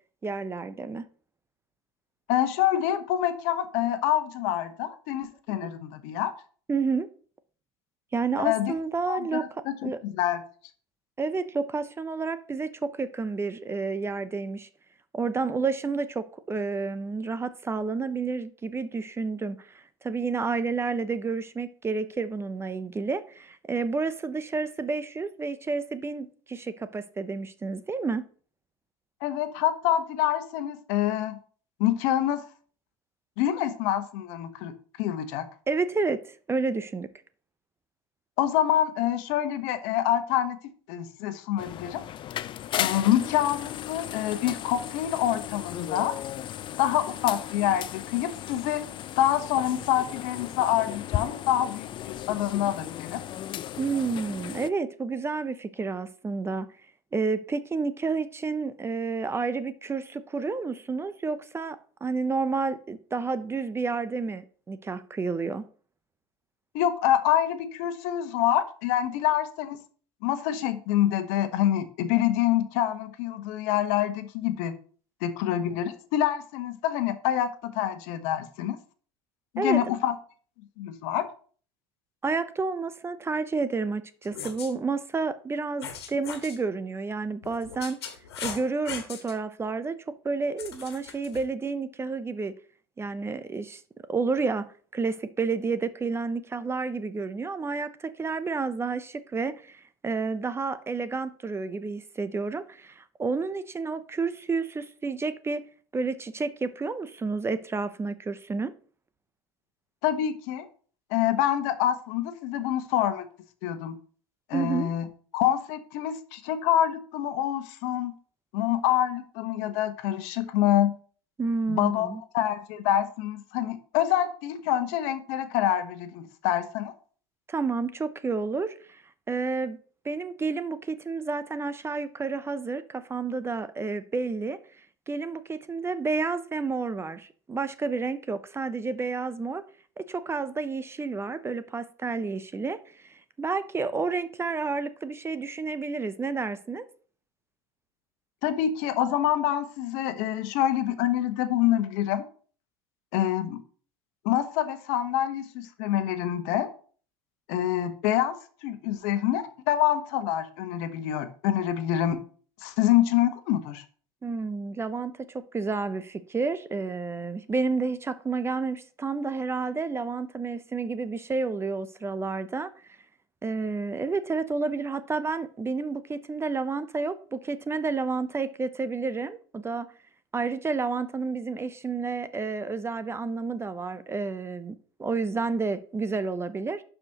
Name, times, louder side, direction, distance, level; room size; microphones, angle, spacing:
voice 1, 0.2-1.0 5.5-5.6 6.7-7.1 8.1-9.5 9.8-10.0 11.2-14.7 15.1-28.3 35.7-37.1 53.8-56.7 57.1-65.6 79.6-79.8 82.2-88.0 88.4-90.0 90.2-92.5 93.0-93.8 94.1-105.6 105.9-108.7 114.5-114.9 121.4-122.2 127.5-129.8 130.0-134.6 135.1-139.6 140.0-146.8 164.2-165.2 165.5-173.0 173.4-179.9 180.3-184.7 185.0-186.8, right 4 dB, 20° right, 0.6 m, -30 dB
voice 2, 2.3-6.3 8.4-8.7 9.1-10.4 29.2-31.4 31.8-32.4 33.4-34.7 35.0-35.5 38.4-40.6 40.9-42.0 42.7-46.1 46.8-48.8 49.2-53.2 66.7-69.8 70.2-74.7 75.2-78.8 79.5-80.1 80.8-81.3 110.0-110.7 111.1-113.3 113.6-114.0 114.5-115.1 115.3-118.1 118.5-120.9 121.7-126.9 148.4-152.2 153.1-153.6 154.2-156.7 157.5-158.3 158.6-162.2 162.6-163.8, left 11 dB, 65° left, 1.1 m, -26 dB
sound 1, 41.6-54.7, left 12 dB, 40° left, 0.5 m, -36 dB
sound 2, 84.2-84.7 85.8-86.6 87.4-89.3 90.6-91.4, left 7 dB, 85° left, 1.6 m, -39 dB
11.5 x 5.0 x 2.9 m
hypercardioid pair, 85°, 13 cm